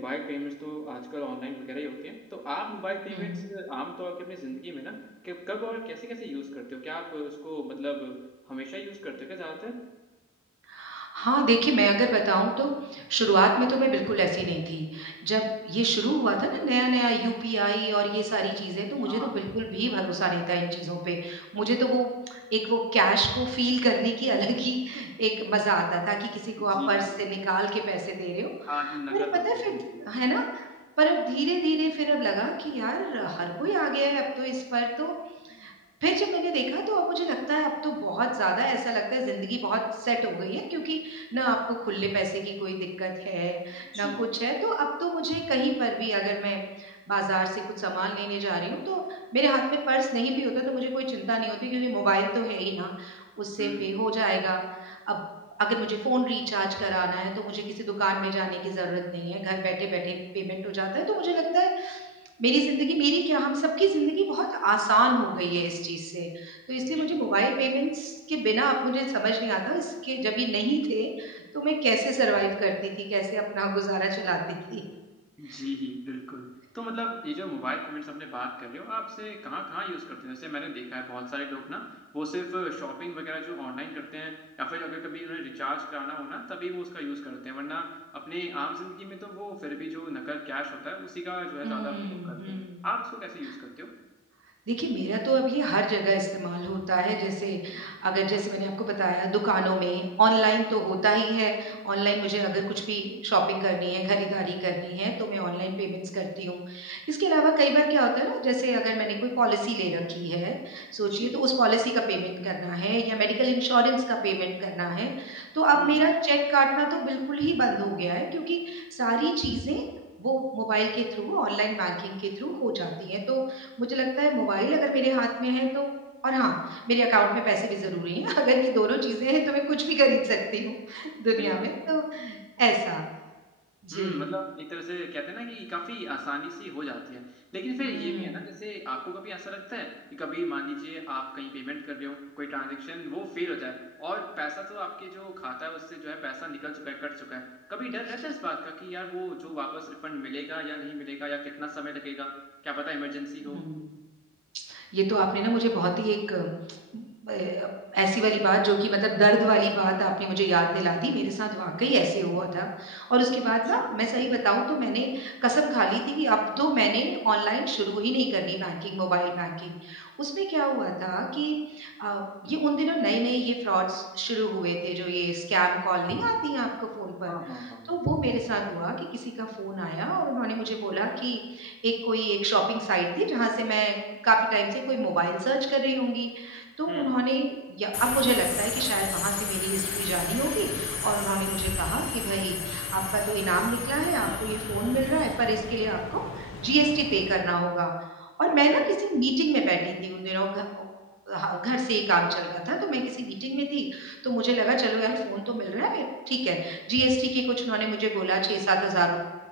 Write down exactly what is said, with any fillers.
Mobile payments तो आजकल online वगैरह ही होती हैं। तो आप मोबाइल पेमेंट्स हुँ। आम तौर पे अपनी ज़िंदगी में ना क कब और कैसे-कैसे यूज़ करते हो? क्या आप उसको मतलब हमेशा यूज़ करते हो क्या ज़्यादातर? हाँ, देखिए मैं अगर बताऊँ तो शुरुआत में तो मैं बिल्कुल ऐसी नहीं थी। जब ये शुरू हुआ था ना नया-नया यूपीआई और ये सारी चीज़ें तो मुझे तो हाँ। बिल्कुल भी भरोसा नहीं था इन चीज़ों पे। मुझे तो वो एक वो कैश को फ़ील करने की अलग ही एक मज़ा आता था कि किसी को आप जी, पर्स से बिल्कुल। निकाल के पैसे दे रहे हो। हाँ, जो पर नकद पता है होती थी। जी। फिर है ना? पर अब धीरे-धीरे फिर अब लगा कि यार हर कोई आ गया है अब तो इस पर तो फिर जब मैंने देखा तो अब मुझे लगता है अब तो बहुत ज़्यादा ऐसा लगता है ज़िंदगी बहुत सेट हो गई है क्योंकि ना आपको खुले पैसे की कोई दिक्कत है, ना जी। कुछ है। तो अब तो मुझे कहीं पर भी अगर मैं बाज़ार से कुछ सामान लेने जा रही हूँ तो मेरे हाथ में पर्स नहीं भी होता तो मुझे कोई चिंता नहीं होती क्योंकि मोबाइल तो है ही ना, उससे पे हुँ। हो जाएगा। अब अगर मुझे फ़ोन रिचार्ज कराना है तो मुझे किसी दुकान में जाने की ज़रूरत नहीं है, घर बैठे-बैठे पेमेंट हो जाता है। तो मुझे लगता है मेरी ज़िंदगी मेरी क्या हम सबकी ज़िंदगी बहुत आसान हो गई है इस चीज़ से। तो इसलिए मुझे जी। मोबाइल पेमेंट्स के बिना अब मुझे समझ नहीं आता इसके जब ये नहीं थे, तो मैं कैसे सर्वाइव करती थी, कैसे अपना गुज़ारा चलाती थी। जी, बिल्कुल। तो मतलब ये जो मोबाइल पेमेंट्स आपने बात कर रहे हो, आप इसे कहाँ-कहाँ यूज़ करते हो? जैसे मैंने देखा है बहुत सारे लोग ना, वो सिर्फ़ शॉपिंग वगैरह जो ऑनलाइन करते हैं या फिर अगर कभी उन्हें रिचार्ज कराना हो ना, तभी वो उसका यूज़ करते हैं, वरना अपनी आम ज़िंदगी में तो वो फिर भी जो नकद कैश होता है, उसी का जो है ज़्यादा प्रयोग हुँ, करते हैं। हुँ। आप इसको कैसे यूज़ करते हो? देखिए, मेरा तो अब ये हर जगह इस्तेमाल होता है, जैसे अगर जैसे मैंने आपको बताया दुकानों में, ऑनलाइन तो होता ही है। ऑनलाइन मुझे अगर कुछ भी शॉपिंग करनी है, खरीदारी करनी है, तो मैं ऑनलाइन पेमेंट्स करती हूँ। इसके अलावा कई बार क्या होता है ना, जैसे अगर मैंने कोई पॉलिसी ले रखी है, सोचिए तो जी। उस पॉलिसी का पेमेंट करना है या मेडिकल इंश्योरेंस का पेमेंट करना है, तो अब हुँ। मेरा चेक काटना तो बिल्कुल ही बंद हो गया है क्योंकि सारी चीज़ें वो मोबाइल के थ्रू, ऑनलाइन बैंकिंग के थ्रू हो जाती हैं। तो मुझे लगता है मोबाइल अगर मेरे हाथ में है तो और हाँ, मेरे अकाउंट में पैसे भी ज़रूरी हैं। अगर ये दोनों चीज़ें हैं तो मैं कुछ भी खरीद सकती हूँ दुनिया में, बिल्कुल। तो ऐसा। हुँ, जी। मतलब एक तरह से कहते हैं ना कि काफ़ी आसानी सी हो जाती है। लेकिन फिर ये भी है ना हुँ। जैसे आपको कभी ऐसा लगता है कि कभी मान लीजिए आप कहीं पेमेंट कर रहे हो, कोई ट्रांज़ैक्शन वो फ़ेल हो जाए और पैसा तो आपके जो खाता है उससे जो है पैसा निकल चुका है, कट चुका है। कभी डर रहता है इस बात का कि यार वो जो वापस रिफ़ंड मिलेगा या नहीं मिलेगा या कितना समय लगेगा? क्या पता इमरजेंसी हो? हुँ। ये तो आपने ना मुझे बहुत ही एक अ, ऐसी वाली बात जो कि मतलब दर्द वाली बात आपने मुझे याद दिला दी, मेरे साथ वाक़ई ऐसे हुआ था। और उसके बाद ना अच्छा। मैं सही बताऊँ तो मैंने कसम खा ली थी कि अब तो मैंने ऑनलाइन शुरू ही नहीं करनी बैंकिंग, मोबाइल बैंकिंग। उसमें क्या हुआ था कि अ, ये उन दिनों नए-नए ये फ्रॉड्स शुरू हुए थे, जो ये स्कैम कॉल नहीं आती हैं आपको फ़ोन पर। हाँ, हाँ, हाँ। तो वो मेरे साथ हुआ कि किसी का फ़ोन आया और उन्होंने मुझे बोला कि एक कोई एक शॉपिंग साइट थी जहाँ से मैं काफ़ी टाइम से कोई मोबाइल सर्च कर रही होंगी। तो हुँ। उन्होंने या अब मुझे लगता है कि शायद वहाँ से मेरी हिस्ट्री जानी होगी और उन्होंने मुझे कहा कि भई आपका तो इनाम निकला है, आपको ये फ़ोन मिल रहा है पर इसके लिए आपको जीएसटी पे करना होगा। और मैं ना किसी मीटिंग में बैठी थी उन दिनों घ हाँ, घर से ही काम चल रहा था, तो मैं किसी मीटिंग में थी, तो मुझे लगा चलो यार फ़ोन तो मिल रहा है, ठीक है। जीएसटी के कुछ उन्होंने मुझे बोला छह सात हज़ार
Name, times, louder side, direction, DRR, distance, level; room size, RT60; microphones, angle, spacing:
voice 1, 0.0-4.9 5.2-8.2 8.5-9.7 19.1-19.4 26.7-27.1 28.7-29.6 29.9-30.0 43.9-44.2 53.6-53.9 66.8-67.1 75.4-76.5 76.7-81.8 82.1-87.9 88.1-92.6 92.8-93.9 111.1-111.4 115.7-116.0 131.4-131.6 133.9-147.4 147.7-152.3 152.6-153.6 161.9-162.0 163.7-163.9 177.2-177.9 186.9-187.1 198.6-198.9, equal, 5° left, 0 dB, 0.7 m, -36 dB
voice 2, 3.1-3.4 10.7-28.5 29.1-30.7 31.0-35.1 35.6-35.7 36.0-55.2 55.6-62.0 62.4-74.8 75.5-75.6 91.6-92.8 93.4-93.5 94.7-119.8 120.2-125.9 126.2-133.0 133.8-134.2 137.8-138.3 153.5-153.9 154.7-156.5 156.9-177.3 177.9-184.0 184.2-197.9 198.2-200.9 201.3-209.2, right 3 dB, 65° right, 4 dB, 0.8 m, -26 dB
Subway metro underground, 187.9-197.4, left 6 dB, 75° left, 0.6 m, -33 dB
8.0 x 4.9 x 3.2 m, 1.2 s
head